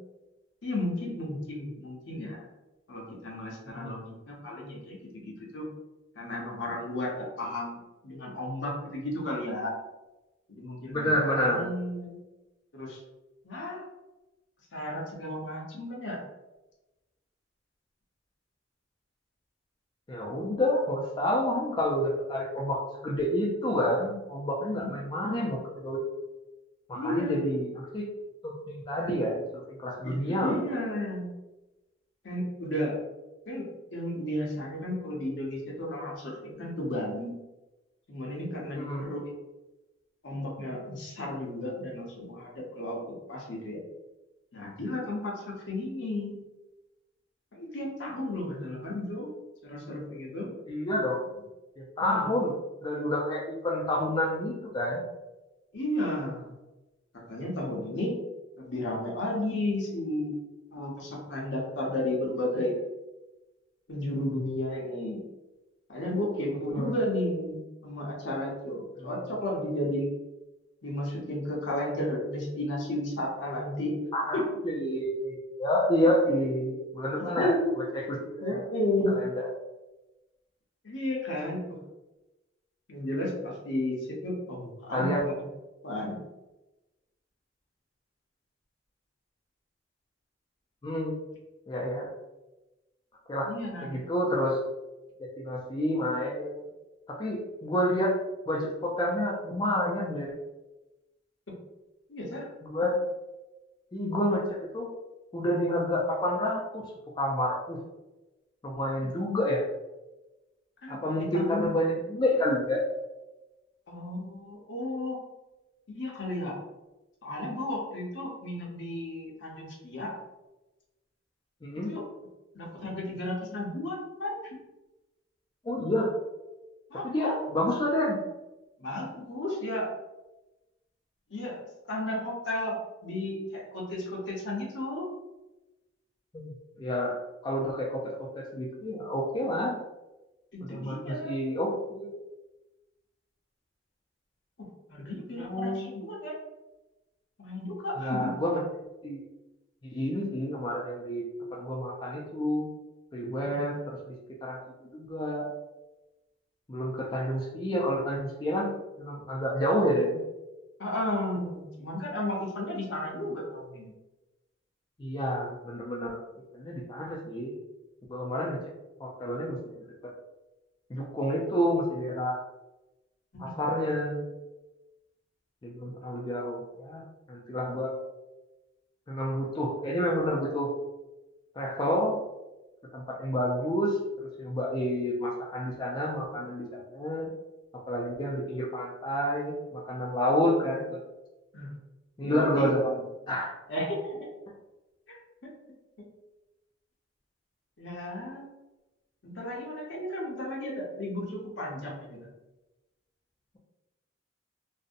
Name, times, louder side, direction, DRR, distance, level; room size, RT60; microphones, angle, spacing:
voice 1, 0.6-2.4 2.9-5.7 6.2-7.8 8.0-9.7 10.5-12.2 12.7-13.0 13.4-13.8 14.7-16.2 24.8-24.9 25.3-25.4 26.9-27.4 30.0-31.3 32.2-33.0 33.5-37.3 38.1-39.2 40.2-43.8 44.5-46.4 47.5-49.3 49.6-50.5 52.0-52.2 55.7-56.5 57.1-58.1 58.6-60.4 60.7-62.8 63.9-65.2 65.9-70.1 70.8-73.9 74.3-74.4 76.0-76.1 77.2-77.7 78.4-79.2 80.8-81.6 82.9-84.0 84.2-85.3 85.8-86.2 93.5-94.0 102.1-102.5 110.8-111.7 113.9-115.2 115.9-116.5 117.2-120.1 121.9-122.0 122.5-124.4 126.9-127.4 128.8-129.9 131.3-131.6 131.9-132.8 133.0-135.1 140.5-141.3 144.9-146.4 147.4-148.3 153.5-153.7 160.8-163.9 173.3-173.6 191.5-191.7 192.2-192.7 193.7-194.3 195.1-195.2 197.8-198.4 199.2-202.3, left 1 dB, 80° left, -2 dB, 0.7 m, -33 dB
voice 2, 10.9-11.7 20.1-26.1 26.9-28.0 28.4-30.7 38.7-39.1 50.7-51.3 51.8-52.5 52.8-55.0 66.6-67.0 69.0-69.1 74.1-78.5 79.1-79.5 84.9-85.2 90.8-91.2 91.7-92.1 93.3-93.5 93.8-94.6 95.2-96.7 97.1-98.2 98.5-100.4 102.6-103.0 103.9-104.4 104.7-104.9 105.3-106.8 107.2-107.8 108.6-109.7 110.9-112.8 121.6-121.9 125.6-126.1 127.0-128.2 136.3-139.8 140.6-142.1 145.4-146.1 148.0-148.6 149.0-149.2 149.8-151.2 151.5-152.7 153.1-154.2 154.4-154.6 154.9-155.5 156.7-158.7 159.0-160.2 165.0-166.2 166.5-167.5 168.1-168.6 169.0-169.8 170.0-170.1 170.9-172.4 173.4-174.2 175.6-177.0 177.3-177.9 179.1-180.7 181.6-182.2 182.9-184.0 184.4-187.3 187.7-191.0 192.2-193.0 193.3-193.5, left 1 dB, 25° left, -2 dB, 0.3 m, -29 dB
2.6 x 2.0 x 2.5 m, 1.0 s
head